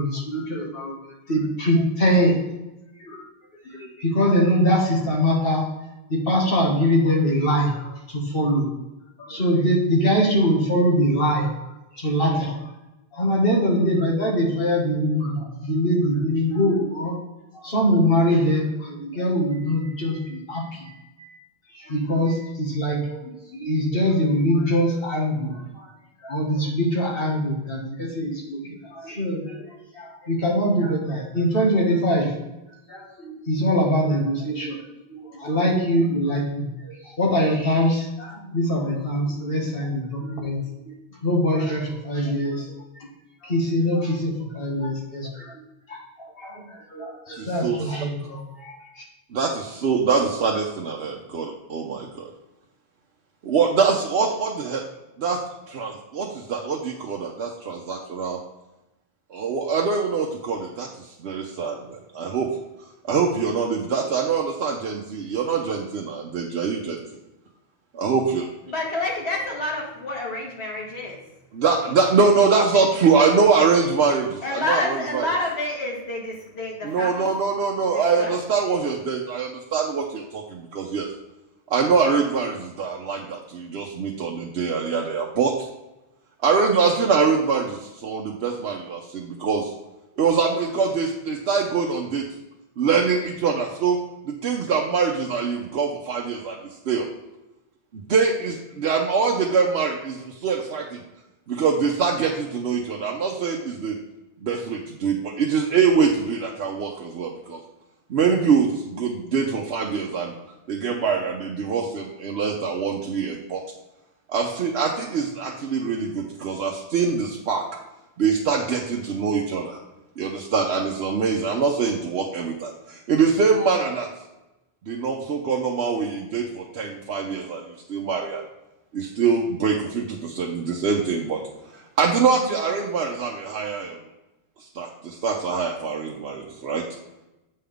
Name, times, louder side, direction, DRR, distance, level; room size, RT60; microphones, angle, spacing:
voice 1, 0.0-2.4 3.0-3.2 3.7-5.6 6.1-8.7 9.3-11.5 12.0-12.5 13.1-17.1 17.5-20.9 21.2-21.4 21.8-25.9 26.2-29.7 30.0-32.3 32.9-34.8 35.1-40.9 41.2-42.6 43.4-45.5 45.9-46.6 46.9-49.0, equal, 65° left, -2 dB, 1.9 m, -23 dB
voice 2, 47.3-47.9 49.3-52.3 53.4-54.8 55.2-55.4 55.7-58.4 59.3-62.5 63.1-67.0 67.9-68.4 71.5-75.3 76.8-81.1 81.7-85.7 86.4-89.7 90.2-92.2 92.8-94.0 94.2-97.1 97.9-101.0 101.5-104.0 104.4-107.6 108.1-110.3 110.7-113.6 114.3-117.6 118.2-119.8 120.2-124.1 124.8-127.6 127.9-128.4 128.9-131.4 132.0-134.0 134.7-136.8, right 5 dB, 85° right, 0 dB, 1.0 m, -23 dB
voice 3, 68.7-71.2 74.4-77.3 77.9-78.3, left 2 dB, 90° left, -2 dB, 2.0 m, -28 dB
7.6 x 5.6 x 3.5 m, 0.98 s
omnidirectional pair, 1.1 m